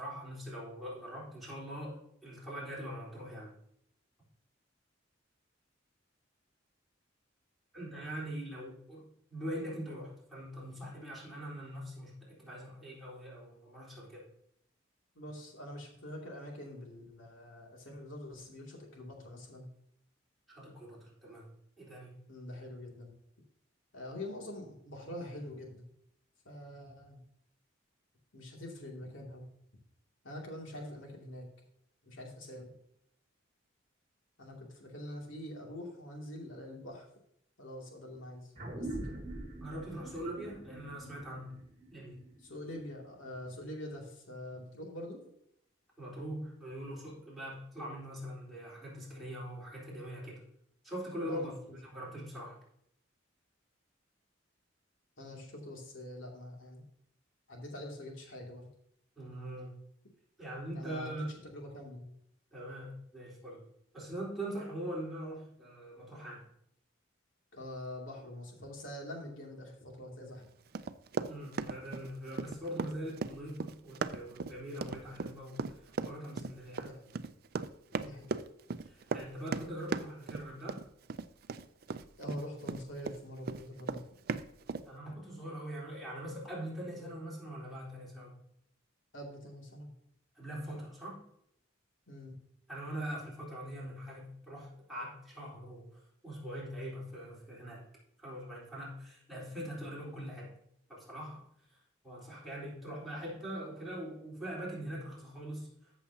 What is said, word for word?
بصراحة نفسي لو جربت إن شاء الله الطلعة الجاية تبقى مع مطروح يعني. أنت يعني لو بما إنك أنت رحت فأنت تنصحني بيه، عشان أنا من نفسي مش متأكد عايز أروح إيه أو إيه، أو ما رحتش قبل كده. بص انا مش فاكر اماكن بالاسامي بالظبط، بس بيقول شاطئ كليوباترا مثلا. شاطئ كليوباترا تمام، إيه تاني؟ مم، ده حلو جدا. آه، هي معظم بحرها حلو جدا، فمش هتفرق المكان أوي. انا كمان مش عارف الاماكن هناك، مش عارف اسامي. انا كنت في المكان اللي انا فيه اروح وانزل الاقي البحر، خلاص هو ده اللي انا عايزه بس كده. جربت تروح سوق ليبيا؟ لأن أنا سمعت عن ليبيا. سوق ليبيا، آه سوق ليبيا ده في آه، بتروح برضو. مطروح بيقولوا سوق بقى بتطلع منه مثلا بحاجات تذكارية وحاجات جميلة كده. شفت كل ده اه برضه بس مفروض. ما جربتش بصراحة. انا شفته بس آه، لا ما يعني عديت عليه بس ما جبتش حاجه برضو. مم. يعني أنت. يعني ما عدتش التجربه كامله. تمام زي الفل. بس أنت تنصح عموما إن أنا أروح آه، مطروح يعني. كبحر ومصيف بس لمت جامد اخر فتره هتلاقي زحمه. مم. بس برضه ما زالت نظيفة وت- وجميلة ومريحة حلوة وقريبة من اسكندرية يعني. دي حقيقة. يعني أنت بقى كنت جربت تروح قبل كده الغردقة؟ اه رحت وانا صغير في مره برضه الغردقة. أنا كنت صغير أوي يعني، يعني مثلا قبل تانية ثانوي مثلا ولا بعد تانية ثانوي؟ قبل تاني سنه. قبلها بفترة صح؟ امم. أنا وأنا في الفترة دي من حاجة كنت رحت قعدت شهر و- وأسبوعين تقريبا في, في هناك، شهر وأسبوعين، فأنا لفيتها تقريبا كل حتة. فبصراحة وأنصحك يعني تروح بقى حتة وكده، وفي أماكن هناك رخيصة خالص،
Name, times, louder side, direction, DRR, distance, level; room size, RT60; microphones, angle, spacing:
voice 1, 0.0-3.5 7.7-14.3 20.5-21.5 21.8-22.1 39.6-41.5 41.9-42.2 46.0-50.4 50.8-51.5 51.8-52.6 59.2-59.7 60.4-61.3 62.5-63.6 63.9-66.5 71.3-76.9 78.8-80.8 84.8-88.3 90.4-91.3 92.7-97.9 98.2-100.5 100.9-101.5 102.0-105.9, equal, ahead, -8 dB, 4.1 m, -42 dB
voice 2, 15.1-19.7 22.3-23.1 23.9-25.9 26.4-27.2 28.3-29.5 30.2-31.5 32.0-32.8 34.4-37.1 37.6-39.2 42.4-45.2 51.2-51.8 55.2-56.8 57.5-58.7 60.7-62.1 67.5-70.5 76.8-77.1 78.0-78.4 82.2-84.0 89.1-89.9 92.1-92.4, left 1 dB, 75° left, -1 dB, 2.7 m, -45 dB
sound 1, 38.5-43.4, right 1 dB, 35° right, 1.7 m, -44 dB
Run, 70.7-83.2 83.5-84.8, right 4 dB, 50° right, 0.4 m, -37 dB
14.0 x 7.1 x 2.8 m, 0.74 s
head